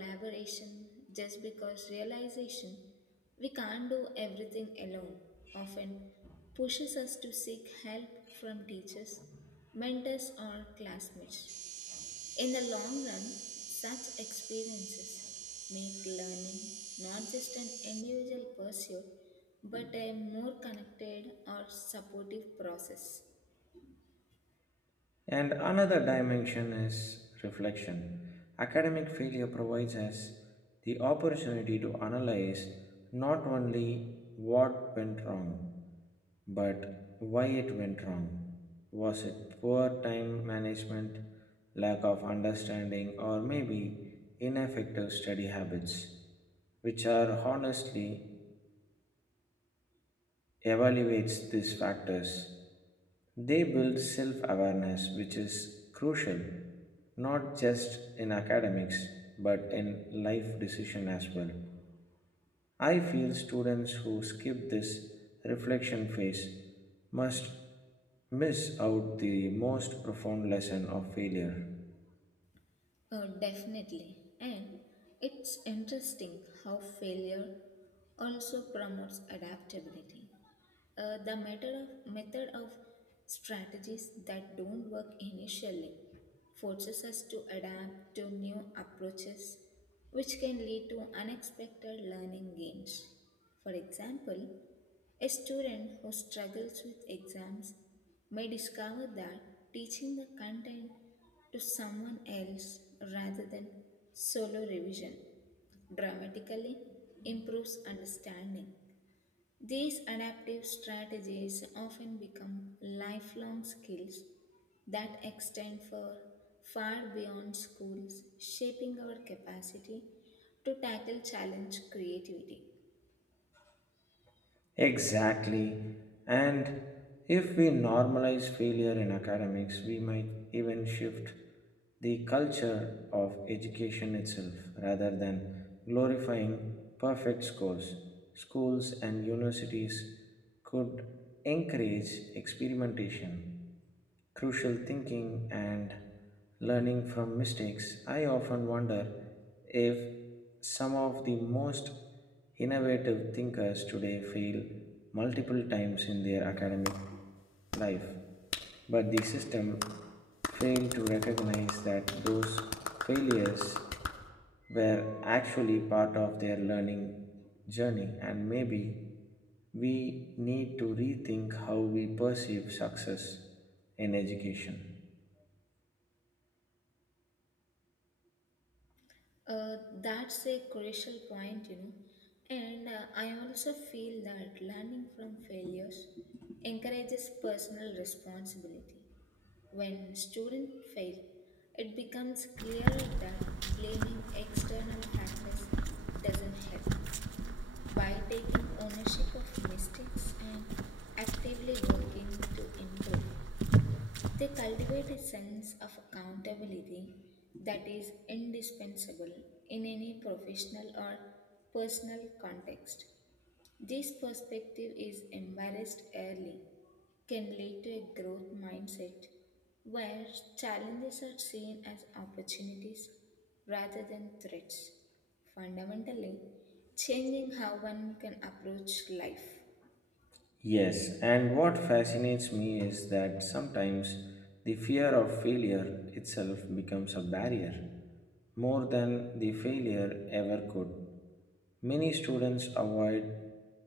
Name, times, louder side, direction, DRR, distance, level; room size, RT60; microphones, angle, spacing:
voice 1, 0.0-2.8 3.4-5.2 5.5-6.0 6.6-9.2 9.7-11.5 12.4-13.4 13.7-15.2 15.7-16.7 17.0-19.1 19.6-23.2 73.1-74.7 75.2-77.5 78.2-80.3 81.0-82.7 83.3-85.9 86.6-89.6 90.1-93.1 93.7-94.5 95.2-97.7 98.3-99.4 99.7-100.9 101.5-103.7 104.2-105.2 105.7-108.7 109.6-114.2 114.9-116.2 116.6-120.1 120.4-122.6 179.5-181.9 182.2-186.1 186.6-189.0 189.7-191.2 191.7-195.7 196.2-196.8 197.9-200.7 201.2-203.3 204.4-207.1 207.6-211.2 211.7-213.0 213.8-216.6 217.3-219.1 219.8-223.1 223.7-224.9 225.6-226.4 227.0-229.6, left 2 dB, 35° left, 8 dB, 1.9 m, -42 dB
sound 1, 11.5-18.0, right 10 dB, 40° right, 1.8 m, -46 dB
voice 2, 25.3-28.1 28.6-30.3 30.9-32.7 33.1-34.0 34.4-35.6 36.5-36.9 37.2-38.4 38.9-39.4 39.6-41.1 41.8-43.9 44.4-46.1 46.8-48.2 50.6-52.5 53.4-55.7 55.9-56.5 57.2-59.1 59.4-61.6 62.8-65.0 65.4-66.5 67.1-67.5 68.3-71.6 124.8-125.9 126.3-126.8 127.3-131.3 132.0-135.4 135.9-136.7 137.0-137.9 138.4-140.0 140.7-141.0 141.4-143.5 144.4-146.0 146.6-149.1 149.6-150.0 150.6-151.8 152.6-154.7 155.1-157.0 157.7-158.1 158.9-159.9 160.5-162.6 163.0-163.8 164.7-167.1 167.7-169.0 169.7-173.4 174.0-174.8 185.6-185.7 186.4-186.6 230.6-234.2 234.6-237.8 238.6-240.9 241.8-243.3, equal, 15° left, 6 dB, 2.2 m, -33 dB
Clapping, 156.8-157.0 157.7-157.8 158.5-158.6 159.2-159.3 159.8-159.9 160.4-164.2, left 5 dB, 90° left, 1.9 m, -38 dB
sound 2, 192.6-205.1, right 3 dB, 65° right, 0.8 m, -36 dB
29.5 x 20.0 x 9.1 m, 1.4 s
head